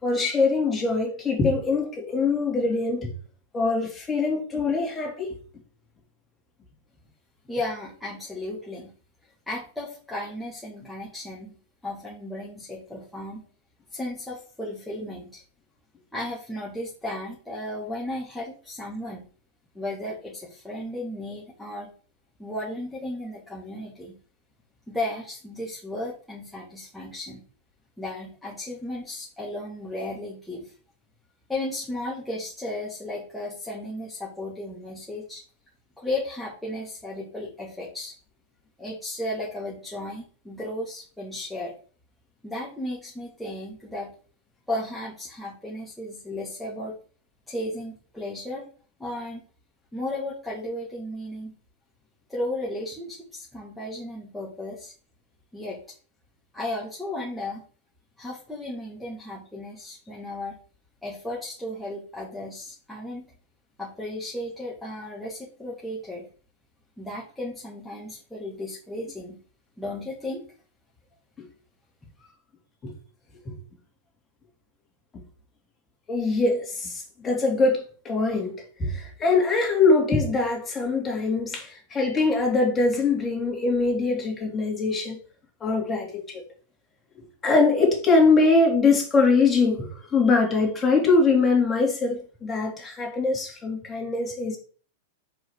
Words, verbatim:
or sharing joy, keeping in- ingredient, or feeling truly happy? Yeah, absolutely. Act of kindness and connection often brings a profound sense of fulfillment. I have noticed that uh, when I help someone, whether it's a friend in need or volunteering in the community, there's this worth and satisfaction that achievements alone rarely give. Even small gestures like uh, sending a supportive message create happiness uh, ripple effects. It's uh, like our joy grows when shared. That makes me think that perhaps happiness is less about chasing pleasure and more about cultivating meaning through relationships, compassion, and purpose. Yet, I also wonder how do we maintain happiness when our efforts to help others aren't appreciated or reciprocated? That can sometimes feel discouraging, don't you think? Yes, that's a good point. And I have noticed that sometimes helping other doesn't bring immediate recognition or gratitude. And it can be discouraging, but I try to remind myself that happiness from kindness is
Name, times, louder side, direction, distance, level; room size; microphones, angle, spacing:
voice 1, 0.0-3.1 3.5-5.3 72.8-72.9 73.4-73.5 76.1-85.2 85.6-86.4 87.4-94.6, left 3 dB, 20° left, 2.8 m, -23 dB
voice 2, 7.5-8.9 9.5-11.6 11.8-13.4 13.9-15.4 16.1-19.3 19.7-21.9 22.4-24.2 24.9-27.4 28.0-30.7 31.5-35.4 36.0-38.1 38.8-41.7 42.4-44.1 44.7-47.0 47.5-48.6 49.0-49.4 49.9-51.5 52.3-54.9 55.5-55.8 56.5-57.6 58.2-60.6 61.0-63.3 63.8-66.3 67.0-69.4 69.8-70.4, left 1 dB, 5° left, 2.0 m, -34 dB
5.0 x 4.6 x 4.7 m
hypercardioid pair, 115°, 0 cm